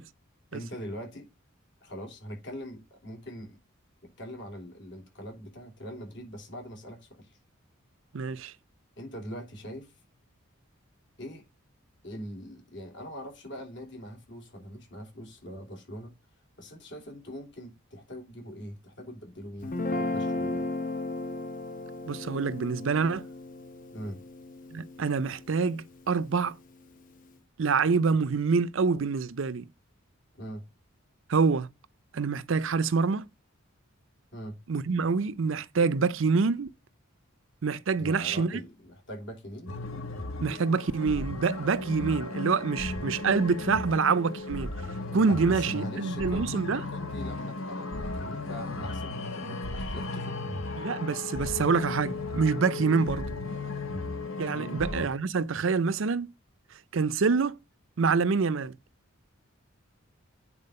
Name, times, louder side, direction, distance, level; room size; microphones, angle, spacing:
voice 1, 0.5-1.3 1.8-3.6 4.2-7.4 9.0-9.9 11.2-11.4 12.0-16.1 16.6-20.7 23.9-24.2 30.3-30.6 34.3-34.6 38.0-39.7 45.2-50.3 52.8-53.1 54.5-54.8, equal, 55° left, 3.2 m, -42 dB
voice 2, 8.1-8.5 22.1-23.3 24.7-26.5 27.6-29.7 31.3-31.7 32.1-33.2 34.7-36.7 37.6-38.5 40.4-44.7 45.1-46.8 50.8-53.2 54.4-56.3 56.9-57.6 58.0-58.7, right 5 dB, 65° right, 0.5 m, -26 dB
Guitar, 19.6-26.0, left 2 dB, 40° left, 0.9 m, -35 dB
sound 1, 39.7-55.1, left 2 dB, 75° left, 1.3 m, -35 dB
8.5 x 4.5 x 5.4 m
head